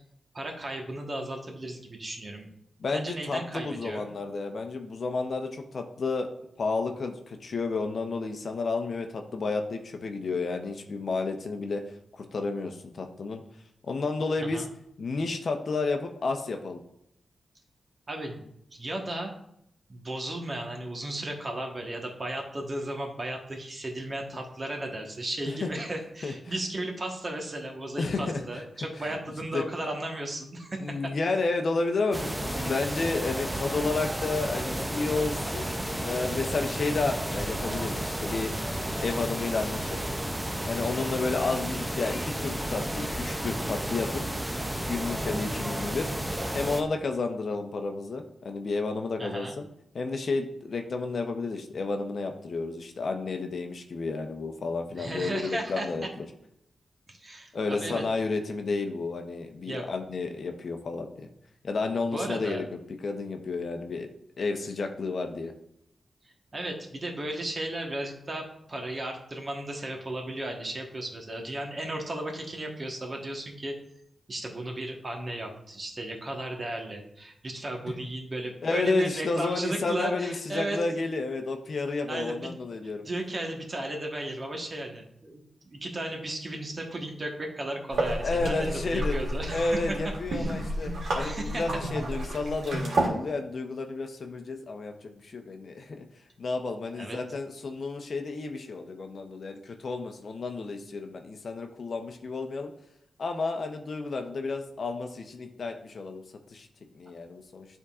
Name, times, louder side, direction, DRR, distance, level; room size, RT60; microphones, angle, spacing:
voice 1, 0.3-2.5 2.9-4.1 14.4-14.7 18.1-18.4 18.7-19.3 19.9-31.1 41.2-41.3 45.5-45.8 49.2-49.6 55.0-55.9 57.1-58.0 59.7-59.9 62.1-62.6 66.5-73.8 74.3-80.8 82.1-82.5 83.0-89.9 90.3-90.5 91.0-91.6 97.0-97.2, right 1 dB, 40° right, 2 dB, 1.1 m, -35 dB
voice 2, 2.8-6.3 6.6-11.8 12.1-13.4 13.8-14.6 15.0-16.8 25.6-25.7 26.2-26.3 28.0-28.4 29.1-29.2 29.5-29.6 30.8-35.7 36.0-38.5 39.0-40.0 40.7-44.2 44.9-46.1 46.5-49.7 49.9-56.1 57.5-61.3 61.6-62.7 63.0-64.1 64.4-65.5 78.6-83.1 88.2-89.1 89.5-96.1 96.4-102.7 103.2-106.2 106.5-106.7 106.9-107.7, left 3 dB, 60° left, 5 dB, 0.7 m, -31 dB
sound 1, 32.1-46.8, right 1 dB, 10° right, 0.5 m, -32 dB
sound 2, 87.9-93.1, right 1 dB, 75° right, 1.7 m, -31 dB
11.0 x 3.7 x 2.4 m, 0.76 s
cardioid pair, 80°, 0 cm